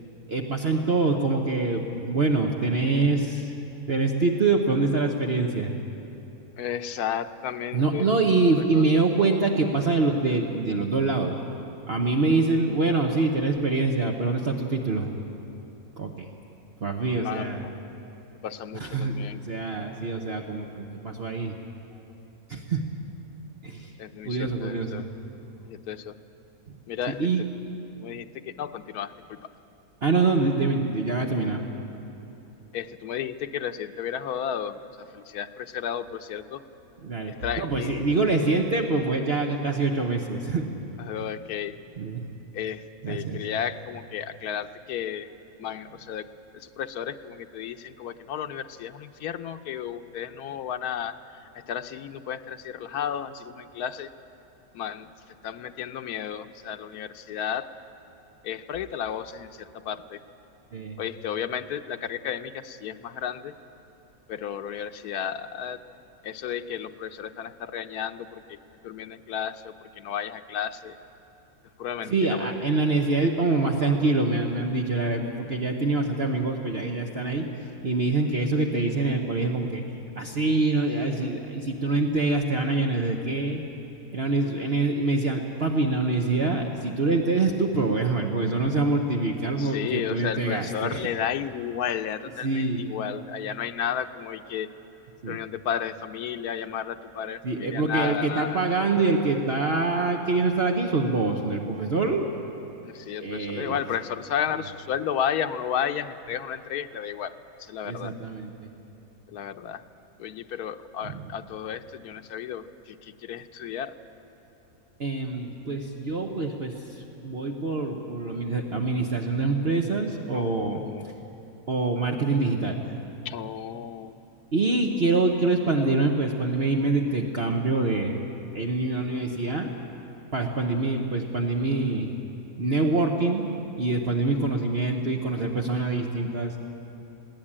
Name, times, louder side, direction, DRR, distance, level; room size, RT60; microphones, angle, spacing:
voice 1, 0.3-3.5 3.9-5.7 7.7-11.4 11.9-15.1 16.0-16.3 16.8-17.7 18.7-21.5 22.5-22.8 23.6-23.9 24.2-25.1 27.2-27.4 30.0-31.6 37.0-40.7 42.0-42.2 43.0-43.4 60.7-61.0 72.1-77.5 77.8-79.8 80.2-83.6 84.1-91.1 92.4-92.9 95.2-95.4 97.4-102.3 103.2-103.8 107.8-108.7 111.0-111.3 115.0-116.8 117.2-120.8 121.7-122.9 124.5-128.2 128.5-129.7 130.3-132.1 132.6-136.5, right 3 dB, 45° right, 2 dB, 1.2 m, -25 dB
voice 2, 6.6-8.1 8.5-9.0 17.2-17.7 18.4-19.4 24.0-25.1 25.6-26.2 26.9-27.3 28.0-29.4 32.7-34.8 35.1-36.6 37.4-37.9 41.0-41.8 42.5-45.3 45.6-46.3 46.6-51.2 51.7-54.1 54.7-55.1 55.4-57.7 58.4-59.5 59.8-60.2 61.0-63.5 64.3-65.8 66.2-68.4 68.8-71.0 71.8-72.5 89.6-94.7 95.3-98.6 102.9-107.3 107.6-108.1 109.3-109.8 110.2-114.0 120.3-121.1 123.2-124.2, left 9 dB, 85° left, 8 dB, 1.2 m, -33 dB
21.0 x 17.0 x 8.7 m, 2.9 s
omnidirectional pair, 1.6 m